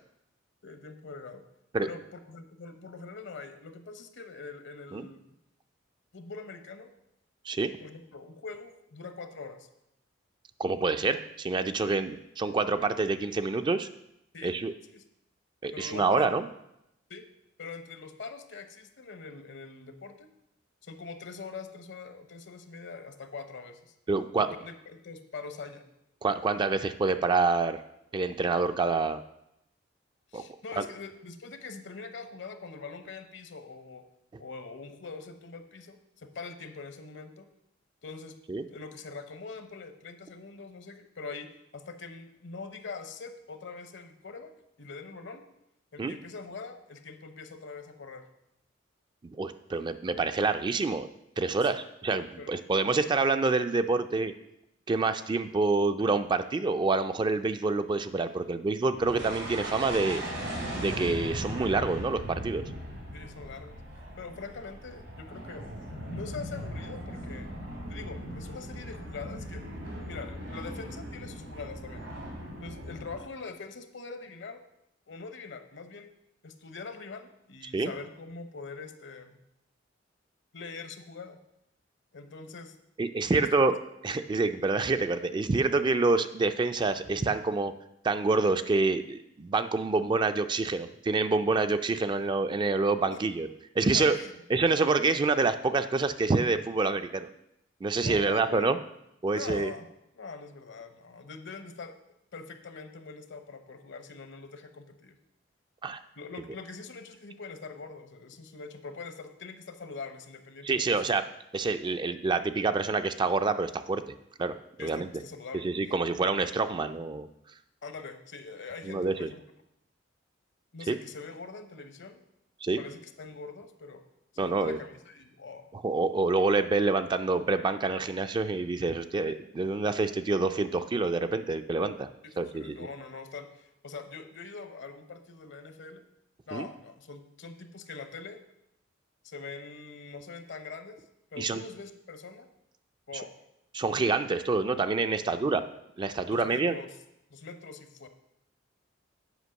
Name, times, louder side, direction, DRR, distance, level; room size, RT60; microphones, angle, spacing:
voice 1, 0.6-1.4 1.8-2.0 2.3-5.3 6.1-6.9 7.8-9.7 11.8-12.0 14.3-14.5 14.9-15.0 15.7-16.4 17.1-17.3 17.6-20.3 20.8-23.9 24.4-25.8 30.3-34.0 34.4-37.5 38.0-38.4 38.7-44.5 44.8-45.4 45.9-48.2 51.6-51.7 52.4-52.5 52.8-53.1 63.1-63.8 64.2-65.7 66.1-67.5 67.9-69.6 70.0-72.1 72.6-74.6 75.1-76.1 76.4-79.4 80.5-81.4 82.1-82.8 83.3-83.7 93.1-93.2 93.9-94.3 98.0-98.7 99.3-99.9 100.2-101.9 102.3-105.2 106.2-111.0 114.8-115.7 117.8-119.4 120.7-122.2 122.8-124.0 124.4-125.7 132.4-136.0 136.5-138.4 139.2-141.0 141.3-142.5 143.1-143.4 145.2-145.4 146.3-147.0 147.3-148.1, left 4 dB, 70° left, 8 dB, 0.9 m, -43 dB
voice 2, 10.6-13.9 14.4-14.7 15.6-16.5 24.1-24.5 26.2-27.8 28.1-29.2 30.3-30.4 30.8-30.9 38.5-38.6 46.0-46.2 49.4-51.1 51.4-54.3 54.9-60.2 60.8-62.6 77.6-77.9 83.0-83.7 84.0-87.7 88.0-93.5 93.8-94.1 94.5-97.3 97.8-98.8 99.2-99.7 105.8-106.0 110.6-111.2 111.5-115.1 115.6-117.3 118.8-119.3 120.9-121.0 122.6-122.8 124.4-124.8 125.7-132.1 132.4-132.9 136.5-136.7 141.4-141.6 143.7-145.6 146.0-146.8, right 3 dB, 25° right, 10 dB, 0.3 m, -27 dB
sound 1, 58.9-73.2, equal, 85° right, 3.3 m, -39 dB
8.2 x 5.2 x 6.3 m, 0.82 s
head